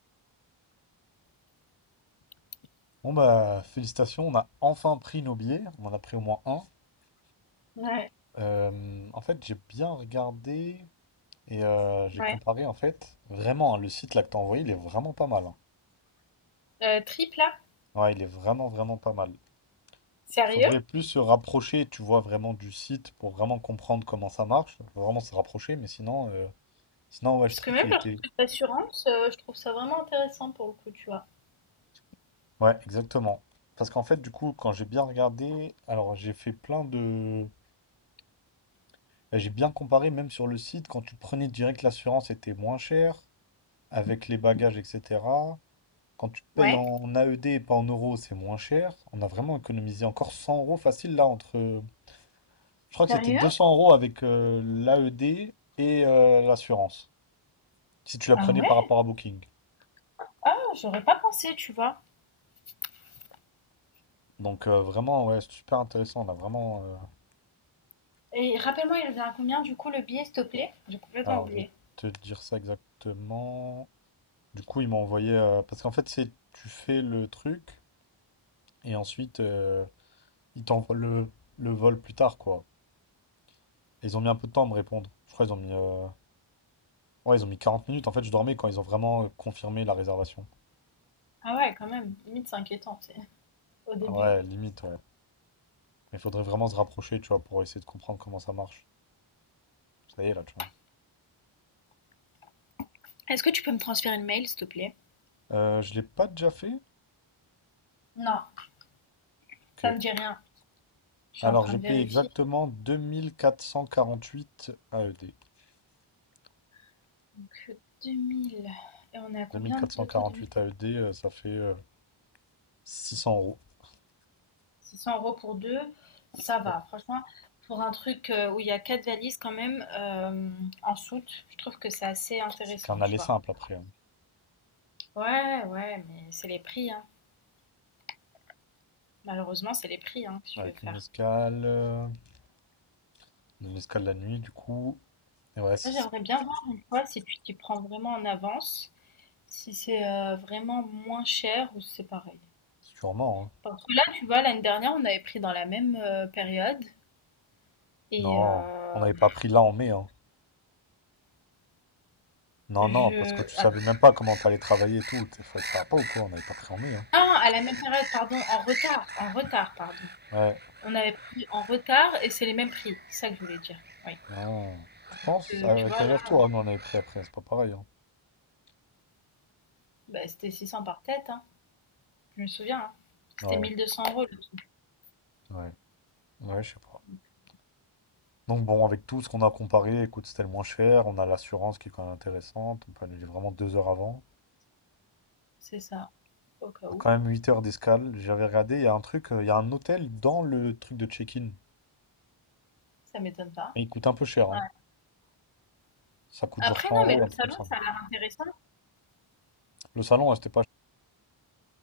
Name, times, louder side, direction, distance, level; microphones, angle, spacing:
voice 1, 3.0-6.7 8.4-10.9 11.5-13.0 13.3-15.5 18.0-19.4 20.6-24.7 25.0-26.5 27.2-27.6 27.8-28.2 32.6-33.4 33.8-37.5 39.3-43.2 43.9-44.8 45.1-45.6 46.2-51.9 52.9-55.5 55.8-57.0 58.1-59.4 64.4-67.1 71.2-71.5 72.0-72.8 73.0-73.9 74.5-77.6 78.8-79.9 80.6-81.3 81.6-82.6 84.0-85.1 85.3-86.1 87.3-90.3 94.1-95.0 96.1-97.7 98.1-98.8 100.2-100.5 105.5-106.8 109.8-109.9 111.4-115.3 119.5-119.7 120.0-121.8 122.9-123.6 132.9-133.4 133.7-133.8 140.6-142.2 143.6-145.0 145.6-146.0 153.0-153.5 158.2-158.6 158.9-160.1 162.7-163.1 163.5-167.0 170.3-170.6 174.3-174.8 175.2-177.8 183.4-183.7 185.5-185.7 186.4-186.7 188.5-194.2 197.0-201.5 203.8-204.6 206.3-207.3 210.0-210.7, left 4 dB, 55° left, 2.8 m, -27 dB
voice 2, 7.8-8.1 12.2-12.4 16.8-17.6 20.3-20.8 27.5-28.1 28.4-31.2 44.1-44.2 46.6-46.8 53.1-53.5 58.4-58.8 60.2-62.0 68.3-71.7 91.4-93.3 93.9-94.3 100.6-100.7 102.8-102.9 103.3-104.9 108.2-108.7 109.8-110.4 111.3-112.2 117.4-120.4 124.9-125.9 126.3-133.3 135.2-137.1 139.2-141.0 145.8-148.9 149.5-152.4 153.6-156.9 158.1-159.3 162.8-163.7 167.1-170.1 170.8-174.2 175.2-176.4 180.1-181.4 182.4-182.9 183.4-184.6 187.1-187.2 195.7-196.1 196.6-197.1 203.1-203.8 204.5-204.7 206.6-208.5, left 6 dB, 80° left, 2.2 m, -30 dB
sound 1, 163.4-177.3, right 1 dB, 20° right, 5.1 m, -41 dB
cardioid pair, 45°, 49 cm